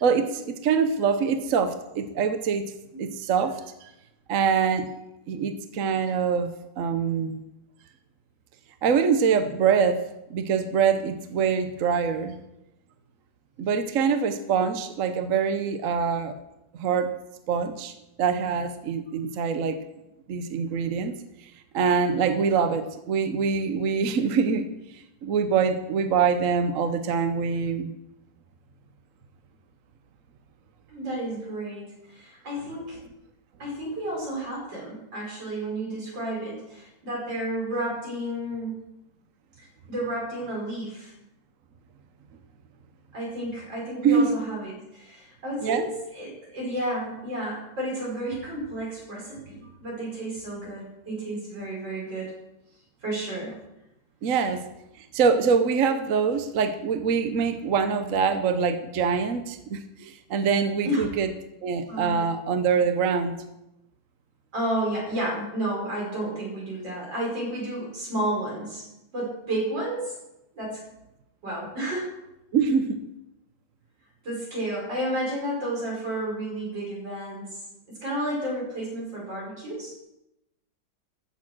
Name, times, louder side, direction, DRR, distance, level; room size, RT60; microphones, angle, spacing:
voice 1, 0.0-2.6 3.0-3.9 4.3-4.9 5.3-7.4 8.8-12.4 13.6-16.3 16.7-17.1 17.5-19.8 20.3-21.1 21.7-24.6 24.9-27.9 44.0-44.3 45.6-45.9 54.2-54.6 55.0-61.3 61.6-63.4 72.5-73.0, right 6 dB, 55° right, 9 dB, 1.1 m, -24 dB
voice 2, 30.9-33.0 33.6-38.8 39.6-41.1 43.1-52.3 53.0-53.6 54.3-54.4 60.8-61.1 61.9-62.3 64.5-68.8 69.1-70.2 70.5-70.8 71.4-72.1 72.6-72.8 74.2-77.6 77.9-80.0, right 1 dB, 80° right, -3 dB, 6.0 m, -31 dB
14.5 x 7.2 x 6.1 m, 0.90 s
omnidirectional pair, 1.9 m